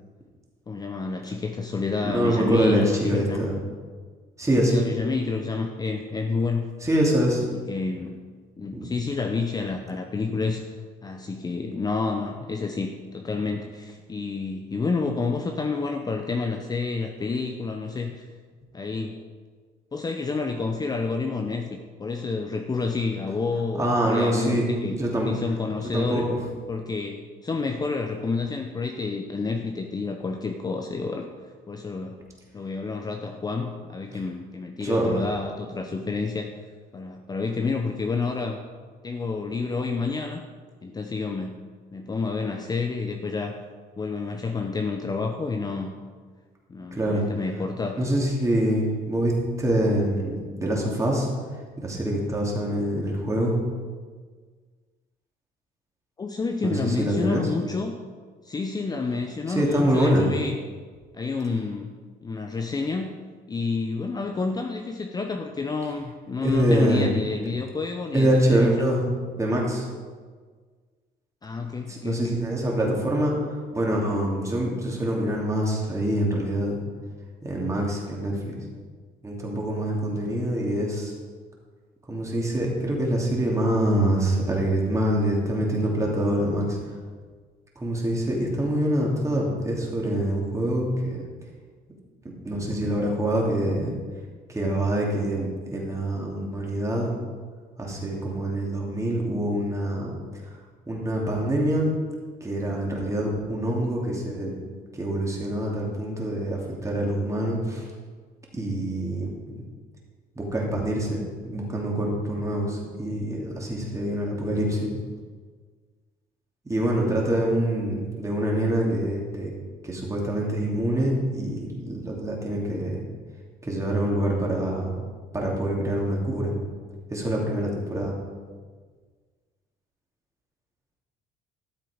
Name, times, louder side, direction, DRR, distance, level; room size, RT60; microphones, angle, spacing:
voice 1, 0.7-3.4 4.6-6.7 7.5-8.2 8.6-10.6 11.0-18.2 18.7-19.2 19.9-25.0 25.3-26.3 26.7-31.3 31.7-32.2 32.5-36.5 36.9-38.6 39.0-40.4 40.8-41.6 41.9-43.6 44.0-45.9 46.7-48.1 56.2-57.9 58.4-60.6 61.1-63.1 63.5-68.9 71.4-72.4 72.8-72.9, left 4 dB, 25° left, 4 dB, 0.8 m, -29 dB
voice 2, 2.0-3.5 4.4-4.8 6.8-7.4 8.7-8.9 23.7-25.3 25.8-26.2 34.8-35.2 46.9-47.3 48.0-49.3 49.6-51.3 51.8-53.5 56.6-57.4 59.5-60.3 66.4-67.1 68.1-69.0 69.4-69.8 71.9-73.3 73.7-76.8 77.4-78.5 79.2-81.1 82.1-86.8 87.8-91.0 92.4-93.9 94.5-97.1 97.8-100.2 100.9-101.9 102.4-104.6 104.9-107.8 108.5-109.6 110.3-114.9 116.6-119.5 119.8-123.0 123.6-124.9 125.3-126.5 127.1-128.1, right 1 dB, 20° right, -2 dB, 2.9 m, -25 dB
13.0 x 7.5 x 5.1 m, 1.5 s
cardioid pair, 110°, 17 cm